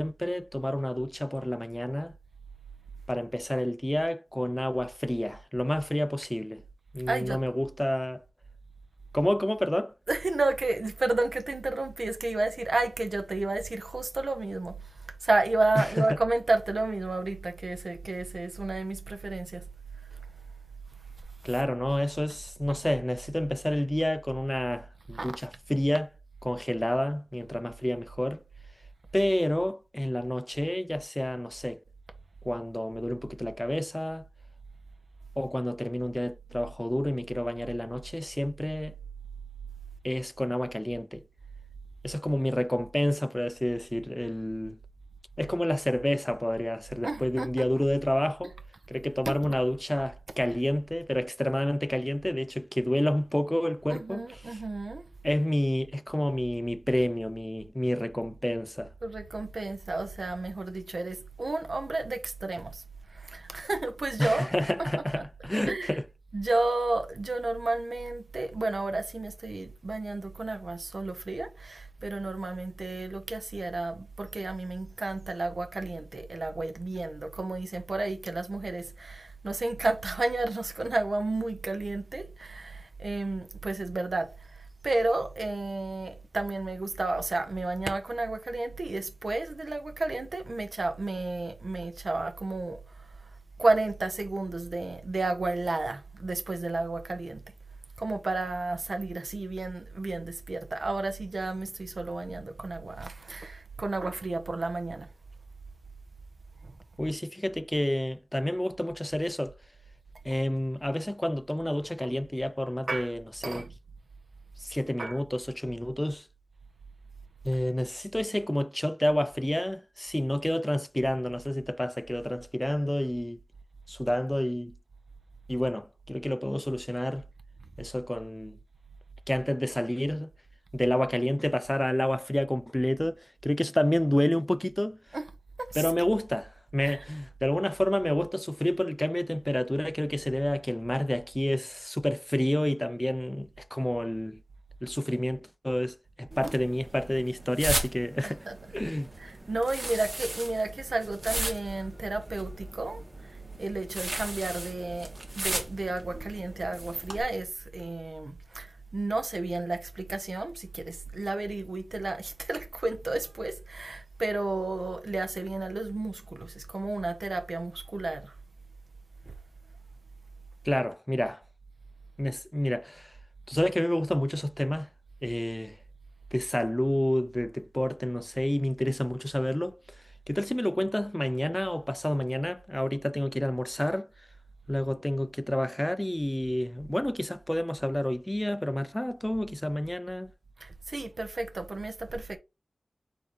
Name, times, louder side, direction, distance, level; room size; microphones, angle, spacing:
voice 1, 0.0-2.1 3.1-6.6 6.9-8.2 9.1-9.9 15.8-16.2 21.4-26.1 26.4-28.4 29.1-31.8 32.4-34.2 35.4-38.9 40.0-41.3 42.0-44.8 45.4-48.5 48.9-54.6 55.2-58.9 64.2-66.1 107.0-109.5 110.2-113.7 114.6-116.3 117.4-123.4 123.9-124.7 125.5-127.2 127.8-128.6 129.3-130.3 130.7-135.0 135.7-144.4 144.8-148.5 148.7-149.1 170.6-171.4 172.2-173.1 173.5-174.9 175.2-175.8 176.3-179.8 180.3-184.1 184.7-190.3, left 1 dB, 15° left, 0.4 m, -29 dB
voice 2, 7.1-7.4 10.1-14.7 15.2-19.6 25.2-25.3 47.0-47.5 53.9-55.0 59.0-62.8 63.2-64.5 65.7-65.9 66.3-84.3 84.8-92.8 93.6-97.4 98.0-105.1 112.9-113.1 113.4-113.7 115.0-115.1 135.1-135.2 135.6-135.8 136.8-137.0 148.2-148.5 149.2-153.0 153.6-168.3 190.6-192.4, right 2 dB, 70° right, 0.7 m, -31 dB
Receipt Paper Swipe, 146.3-157.2, right 2 dB, 55° right, 1.2 m, -36 dB
4.0 x 2.6 x 4.6 m
wide cardioid pair, 55°, 0 cm